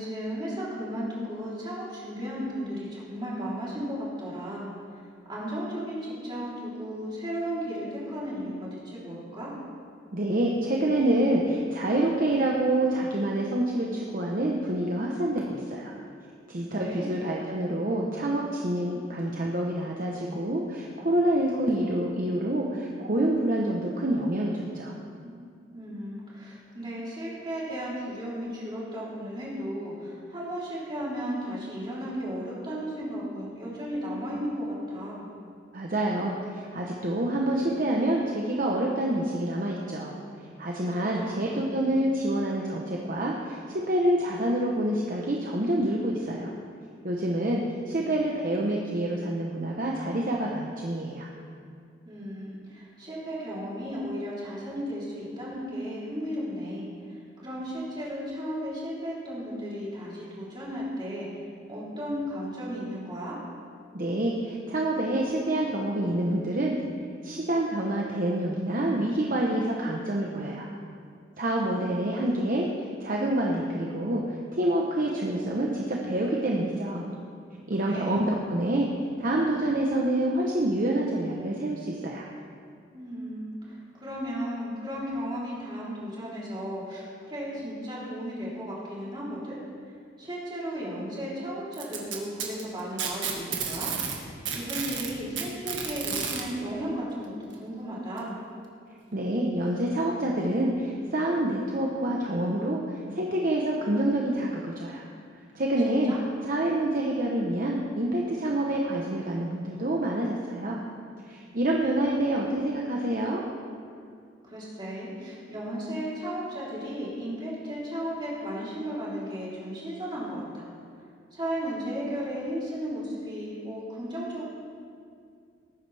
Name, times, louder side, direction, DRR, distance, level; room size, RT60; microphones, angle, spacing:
voice 1, 0.0-4.7 5.3-9.6 16.8-17.2 25.2-25.3 25.7-35.3 41.2-41.4 52.1-56.9 57.4-63.4 77.8-78.2 82.9-89.6 90.2-93.9 94.5-98.4 105.8-106.2 114.5-120.7 121.3-124.5, equal, 25° right, -7 dB, 3.5 m, -35 dB
voice 2, 10.1-15.9 16.5-24.9 35.7-40.1 40.6-46.5 47.0-51.3 63.9-66.7 67.2-70.7 71.4-72.7 73.0-77.1 77.7-78.9 79.2-82.3 99.1-105.0 105.5-106.1 106.5-110.8 111.3-113.4, right 1 dB, 45° right, -1 dB, 0.9 m, -27 dB
Packing tape duct tape, 91.7-94.2 94.5-96.4 97.5-97.6 98.2-98.3 99.1-99.2, right 7 dB, 70° right, 1.7 m, -31 dB
19.0 x 9.8 x 3.4 m, 2.3 s
head